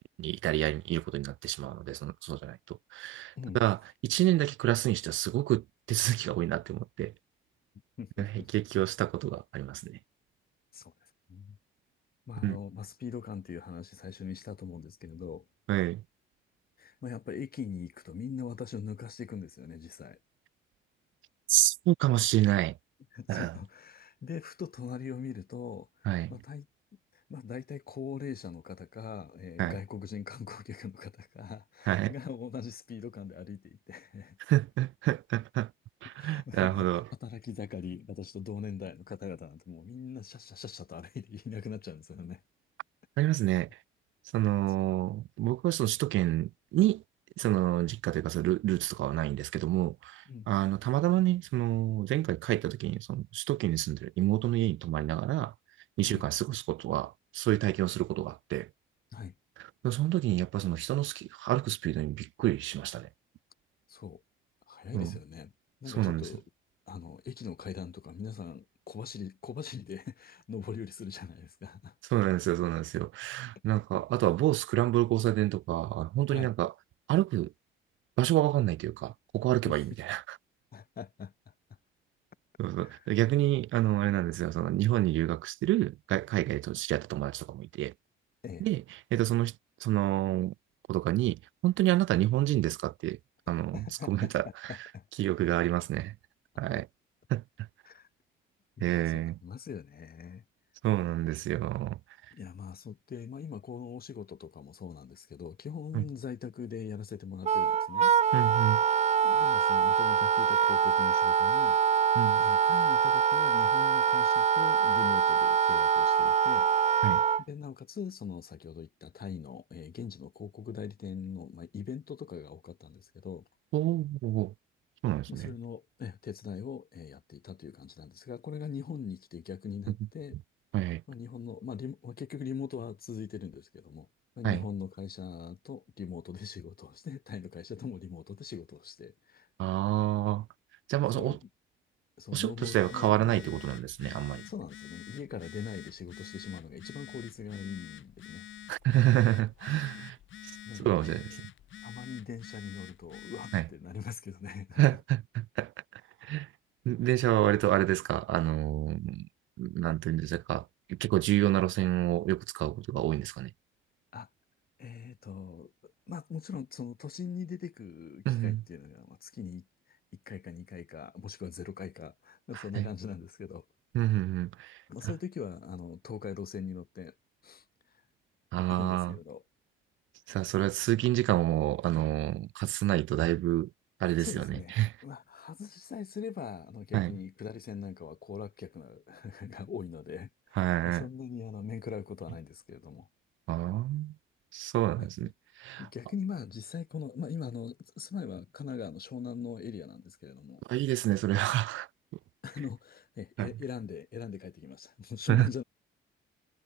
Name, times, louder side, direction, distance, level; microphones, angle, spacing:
voice 1, 0.2-7.1 8.2-10.0 12.4-12.6 15.7-16.0 21.5-22.8 23.3-23.6 26.1-26.3 29.6-29.8 31.9-32.1 34.5-35.7 36.0-37.0 43.2-43.7 44.3-47.0 47.4-55.5 56.0-58.7 59.6-63.1 64.9-65.2 65.9-66.3 72.1-76.7 77.1-77.5 78.2-80.4 82.6-87.9 88.6-88.8 89.1-89.5 89.8-90.5 90.9-93.2 93.5-94.8 95.2-96.1 96.6-96.9 97.3-97.7 98.8-99.4 100.8-102.0 105.9-106.0 108.3-108.8 112.1-112.4 117.0-117.2 123.7-124.5 125.0-125.5 130.7-131.0 134.4-134.6 139.6-140.5 140.9-141.4 142.3-144.4 148.7-150.2 150.8-151.4 153.5-153.7 154.8-156.5 156.9-159.3 159.6-163.5 168.2-168.6 172.5-172.9 173.9-174.8 178.5-179.2 180.3-183.7 184.0-184.9 186.9-187.1 190.6-191.1 193.5-194.1 194.5-195.3 195.6-195.9 200.7-201.9 203.4-203.5 205.3-205.5, right 15 dB, 80° right, 0.8 m, -28 dB
voice 2, 8.0-8.5 10.7-10.9 11.3-11.6 12.3-15.5 16.8-20.2 23.1-26.7 27.1-34.4 36.1-42.4 50.3-50.5 56.0-56.2 59.1-59.3 63.9-64.2 64.7-65.5 65.8-66.4 66.9-71.9 76.3-76.5 79.6-79.8 80.7-81.5 82.8-83.0 88.4-88.7 93.7-94.3 94.7-95.0 97.8-98.1 98.8-100.4 102.3-108.2 109.2-111.8 112.4-116.7 117.5-123.4 125.3-130.4 131.1-134.1 134.4-139.5 141.1-141.4 142.2-143.6 144.4-148.5 149.9-150.0 150.7-151.1 151.8-154.8 164.1-164.3 164.8-170.0 170.3-173.6 174.9-177.1 177.4-177.6 178.7-179.4 184.2-184.8 185.0-193.1 195.0-195.3 195.8-200.6 202.4-205.6, left 7 dB, 50° left, 5.6 m, -41 dB
Wind instrument woodwind instrument, 107.4-117.4, right 8 dB, 35° right, 0.4 m, -25 dB
Telephone, 142.5-153.7, left 11 dB, 75° left, 6.5 m, -48 dB
cardioid pair, 90°, 20 cm